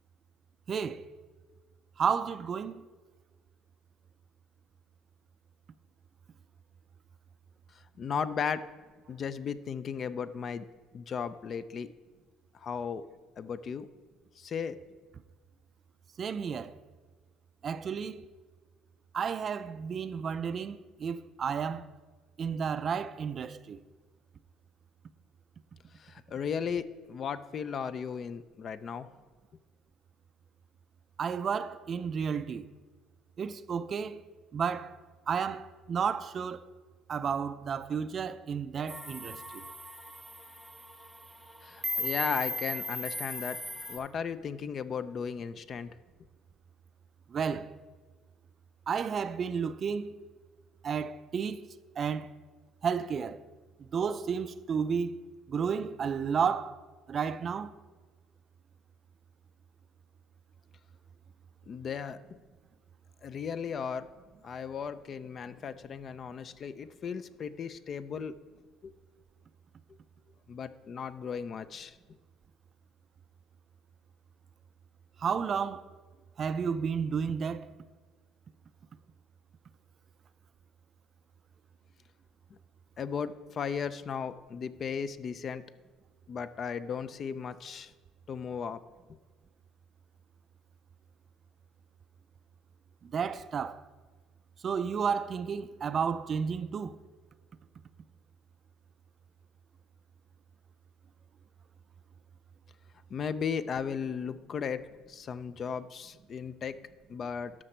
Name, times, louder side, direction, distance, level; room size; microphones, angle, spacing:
voice 1, 0.7-1.0 2.0-2.8 16.2-16.7 17.6-18.2 19.1-21.9 22.4-23.8 31.2-32.6 33.4-34.2 34.5-35.0 35.3-36.6 37.1-39.6 47.3-47.7 48.9-50.1 50.8-51.7 52.0-52.3 52.8-53.4 53.8-55.2 55.5-56.8 57.1-57.7 75.2-75.8 76.4-77.6 93.1-93.8 94.6-96.9, right 6 dB, 40° right, 0.4 m, -32 dB
voice 2, 8.0-8.7 9.1-10.7 10.9-11.9 12.6-13.0 13.4-13.9 14.4-14.8 26.0-29.1 41.6-43.6 43.9-45.9 61.7-62.2 63.2-64.1 64.4-68.3 68.8-68.9 70.5-72.0 83.0-85.6 86.3-87.9 88.3-88.8 103.1-104.8 105.1-106.8 107.1-107.5, left 6 dB, 40° left, 0.4 m, -35 dB
sound 1, 38.9-44.0, left 1 dB, ahead, 0.9 m, -37 dB
12.5 x 6.1 x 4.4 m
cardioid pair, 110°, 0 cm